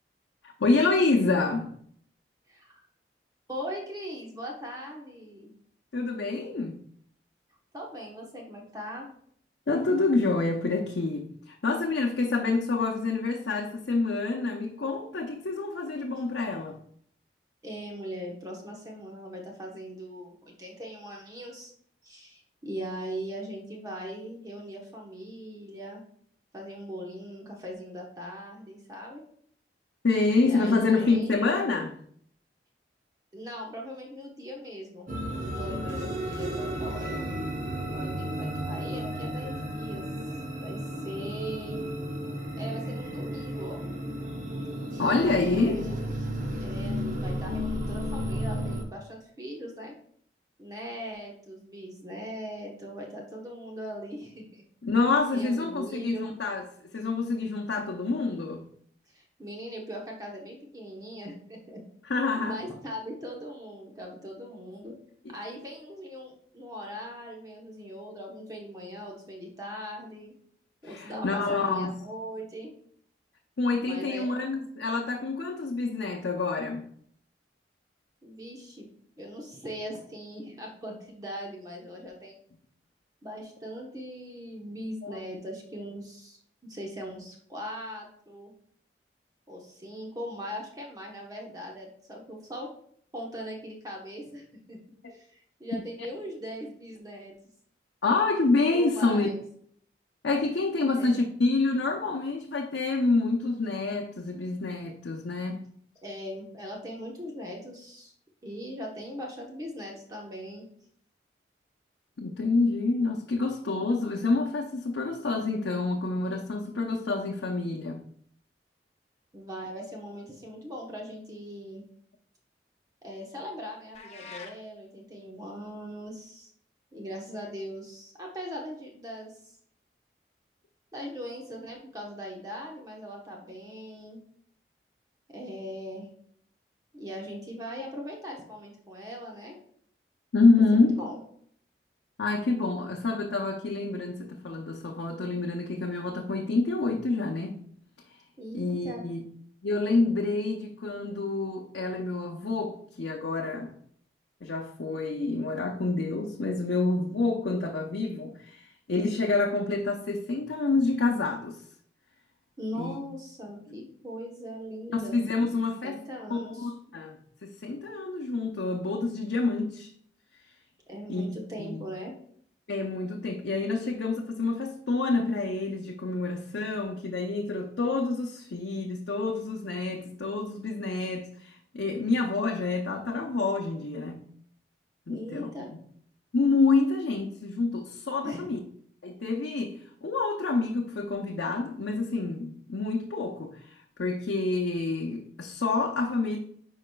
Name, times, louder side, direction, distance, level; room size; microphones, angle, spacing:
voice 1, 0.4-1.7 5.9-6.8 9.7-16.8 30.0-32.0 45.0-45.8 54.8-56.6 56.9-58.6 62.1-62.6 70.8-71.9 73.6-76.9 85.0-85.2 95.0-95.1 98.0-99.3 100.2-105.7 112.2-118.0 140.3-141.0 142.2-147.6 148.5-149.3 149.6-153.7 154.4-161.6 162.8-163.0 164.9-166.0 166.3-169.9 171.1-171.8 172.7-184.2 185.1-185.5 186.3-188.6 189.0-196.4, left 3 dB, 90° left, 0.6 m, -27 dB
voice 2, 2.5-2.8 3.5-5.5 7.7-9.1 17.6-21.7 22.0-26.0 26.5-29.2 30.4-31.3 33.3-37.4 37.9-40.1 40.5-41.8 42.6-43.8 44.9-46.0 46.6-49.9 50.6-54.6 55.3-56.4 59.1-61.8 62.4-64.9 65.3-70.4 70.8-72.7 73.8-74.4 78.2-78.9 79.2-82.4 83.2-88.5 89.5-92.7 93.1-94.8 95.1-97.3 98.7-99.4 100.9-101.2 106.0-108.1 108.4-110.6 119.3-121.8 123.0-126.5 126.9-129.5 130.9-134.2 135.3-136.1 136.9-139.6 140.7-141.2 148.4-149.0 162.6-165.2 165.8-166.7 170.9-172.1 185.1-185.7 188.2-188.4, equal, 20° right, 1.0 m, -40 dB
sound 1, 35.1-48.8, equal, 45° right, 0.9 m, -33 dB
sound 2, 123.9-124.6, left 5 dB, 35° left, 0.7 m, -44 dB
9.8 x 4.8 x 2.3 m
head